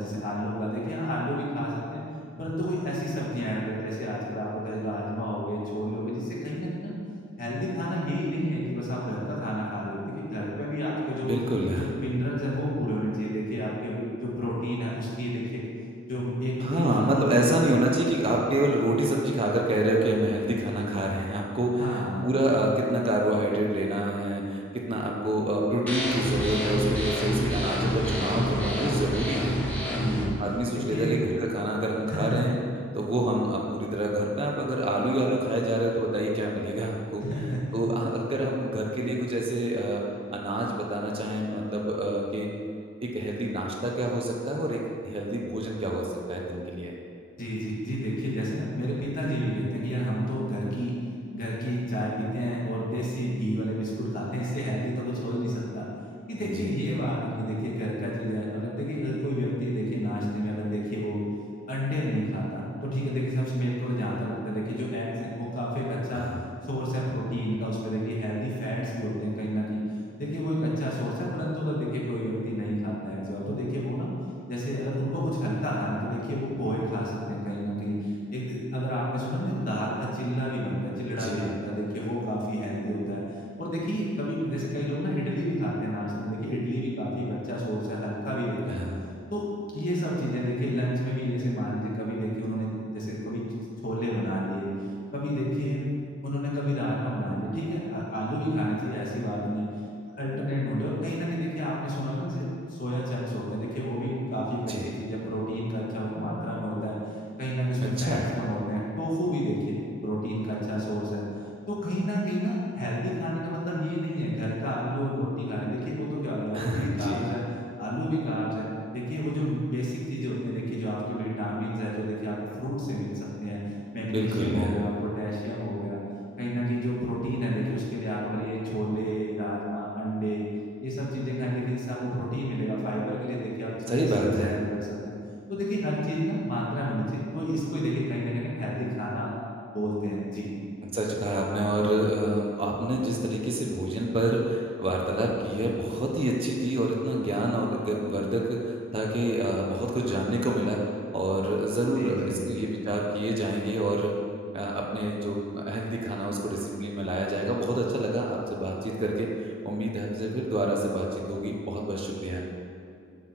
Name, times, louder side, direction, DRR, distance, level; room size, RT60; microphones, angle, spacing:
voice 1, 0.0-2.0 2.4-6.9 7.4-11.3 11.8-15.6 16.1-17.8 21.8-22.3 29.9-30.4 30.7-31.2 32.1-32.4 37.2-37.6 47.4-50.9 51.3-55.9 56.3-61.2 61.7-66.3 66.6-69.8 70.2-74.1 74.5-83.2 83.6-88.8 89.3-89.4 89.7-93.4 93.8-94.7 95.1-95.8 96.2-99.7 100.1-102.4 102.7-107.0 107.4-109.7 110.0-111.2 111.7-117.4 117.8-118.7 118.9-123.6 123.9-126.0 126.4-130.4 130.8-135.1 135.5-139.3 139.6-140.5 152.0-152.4, equal, 45° left, -5 dB, 2.6 m, -30 dB
voice 2, 11.2-11.9 16.6-29.6 30.4-32.5 32.9-37.2 37.7-40.0 40.3-42.5 43.0-46.9 56.3-56.7 66.1-66.4 81.2-81.5 88.7-89.0 104.7-104.8 108.0-108.3 116.5-117.2 124.0-124.8 133.9-134.5 140.9-150.8 151.1-154.1 154.5-162.4, right 1 dB, 30° right, 0 dB, 1.0 m, -27 dB
sound 1, 25.9-30.2, equal, 10° left, 1.6 m, -28 dB
7.9 x 6.5 x 7.7 m, 2.4 s
head